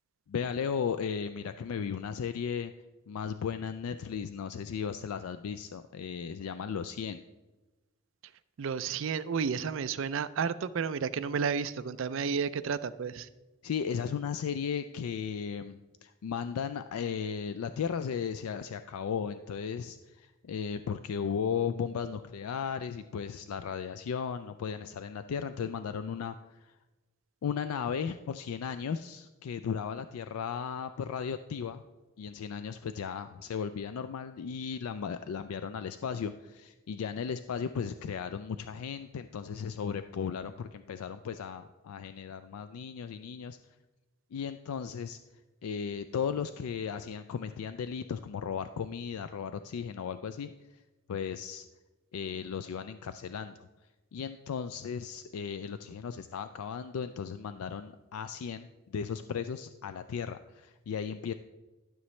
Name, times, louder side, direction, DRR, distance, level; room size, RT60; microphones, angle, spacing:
voice 1, 0.3-2.7 3.1-7.2 13.6-26.8 27.4-31.8 32.2-43.6 44.3-45.2 45.6-50.8 51.1-51.7 52.1-53.7 54.1-61.3, left 7 dB, 85° left, 11 dB, 0.4 m, -36 dB
voice 2, 8.6-13.3, right 6 dB, 60° right, 13 dB, 0.4 m, -32 dB
12.5 x 7.0 x 3.2 m, 1.1 s
head